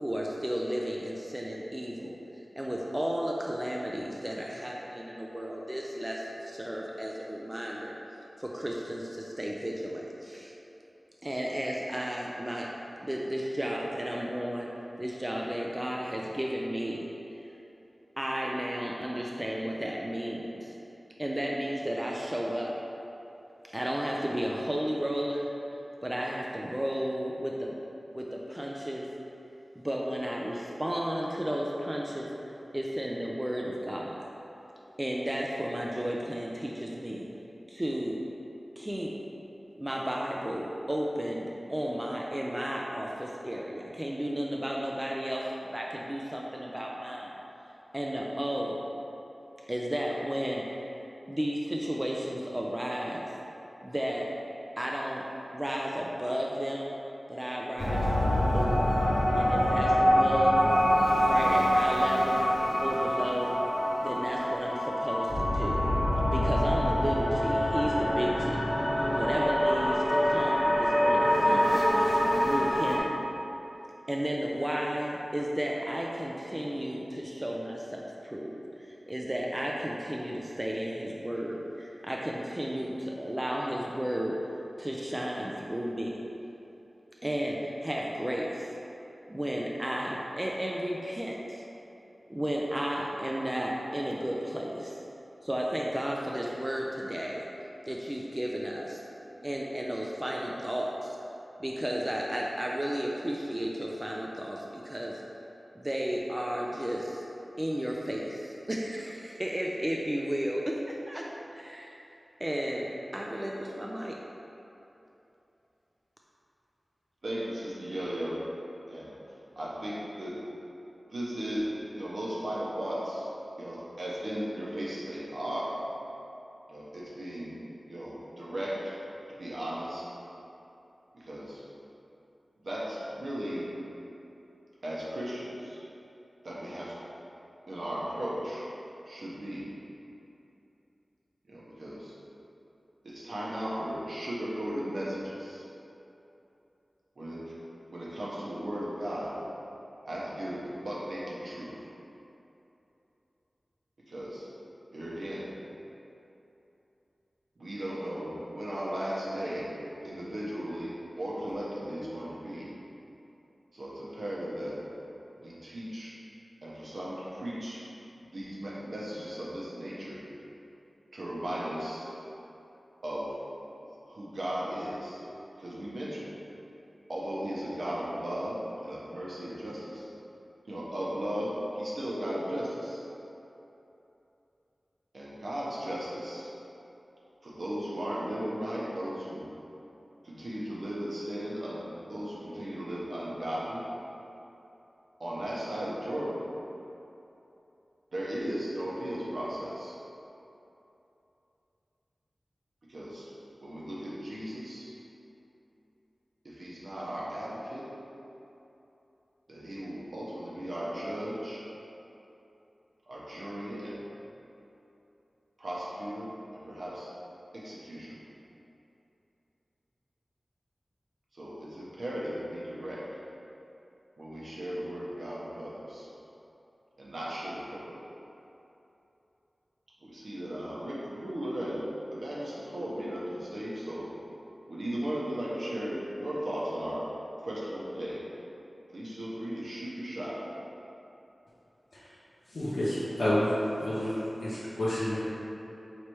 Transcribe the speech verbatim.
who are still living in sin and evil. And with all the calamities that are happening in the world, this lesson serves as a reminder for Christians to stay vigilant. And as I, my, this job that I'm on, this job that God has given me, I now understand what that means. And that means that I show up. I don't have to be a holy roller, but I have to roll with the with the punches. But when I respond to those punches, it's in the Word of God. And that's what my joy plan teaches me, to keep my Bible open on my in my office area. I can't do nothing about nobody else, but I can do something about mine. And the O is that when these situations arise, that I don't rise above them, but I rise is that I continue to show myself proof, is that I continue to stay in His Word. I continue to allow His Word to shine through me and have grace when I, and, and repent when I am not in a good place. So I thank God for this word today that you've given us and, and those final thoughts, because I, I, I really appreciate your final thoughts, because they are just in your face, if, if you will. And I relinquish my mic. Thank you, Sister Yo-Yo. And I think that this is, you know, those final thoughts, you know, as in your face as they are, you know, it's being, you know, direct, to be honest, because that's really, as Christians, that we have in our approach should be, you know, because it's time now for sugar-coated messages. When it when it comes to the Word of God, I have to give the buck-naked truth, because here again, we don't know when our last day, individually or collectively, is going to be. So it's imperative that we teach, and for some to preach, these me- messages of this nature to remind us of who God is. Because we mentioned, although He is a God of love and of mercy and justice, you know, of love, He's still a God of justice. And God's justice, for those who aren't living right, those who continue to live in sin, un- those who continue to live ungodly, on that side of Jordan, there is no appeals process. Because when we look at Jesus, if He's not our advocate, then He will ultimately be our judge, our jury, and prosecutor, and perhaps executioner. So it's imperative to be direct when we share the Word of God with others and not sugarcoat it. We see that uh, Rick the Ruler and Evangelist Nicole made it up to the stage, so would either one of you like to share your thoughts on our question of the day? Please feel free to shoot your shot. Yes, I will, I will answer the question.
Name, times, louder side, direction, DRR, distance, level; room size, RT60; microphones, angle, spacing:
voice 1, 0.0-2.2 2.6-8.0 8.4-10.5 11.2-12.7 13.0-14.7 15.0-17.1 17.3-17.4 18.2-20.7 21.2-22.7 23.7-25.5 26.0-27.7 28.1-29.1 29.8-32.3 32.7-34.3 35.0-37.2 37.7-38.2 38.8-39.1 39.8-47.4 47.9-48.8 49.7-50.6 51.3-53.3 53.8-54.3 54.8-55.3 55.5-56.9 57.3-58.9 59.3-60.6 61.2-62.4 62.8-63.5 64.0-65.8 66.3-68.6 69.1-73.2 74.1-78.6 79.1-84.4 84.8-86.2 87.2-88.7 89.3-91.6 92.3-95.0 95.4-97.4 97.9-99.0 99.4-101.2 101.6-105.2 105.8-107.2 107.6-111.3 111.5-112.0 112.4-114.2, equal, 20° right, -2 dB, 0.4 m, -33 dB
sound 1, 57.8-73.0, equal, 45° left, 0.8 m, -25 dB
voice 2, 117.2-118.4 118.9-119.1 119.5-120.4 121.1-121.7 121.9-123.2 123.6-125.8 126.7-127.6 127.9-129.0 129.3-130.0 131.1-131.6 132.6-133.7 134.8-135.8 136.4-136.9 137.7-138.7 139.0-139.7 141.5-142.1 143.0-145.6 147.2-147.5 147.9-149.4 150.0-151.8 154.1-154.5 154.9-155.5 157.6-159.7 160.0-162.7 163.7-164.8 165.4-166.1 166.6-167.8 168.3-170.2 171.1-172.1 173.0-173.4 173.8-175.2 175.6-176.3 177.1-180.1 180.7-183.0 185.1-186.5 187.4-189.5 190.2-193.8 195.2-196.5 198.1-199.9 202.9-203.3 203.6-204.9 206.4-207.9 209.5-211.6 213.1-214.1 215.6-216.3 216.6-217.1 217.5-218.2 221.3-223.0 224.2-226.1 227.0-228.0 230.0-234.1 234.7-237.1 237.4-238.2 238.9-240.4, equal, 75° right, -7 dB, 0.8 m, -36 dB
voice 3, 242.5-243.5 243.8-245.2, left 1 dB, 80° left, -10 dB, 0.6 m, -29 dB
3.2 x 2.9 x 4.5 m, 2.9 s
wide cardioid pair, 55°, 0 cm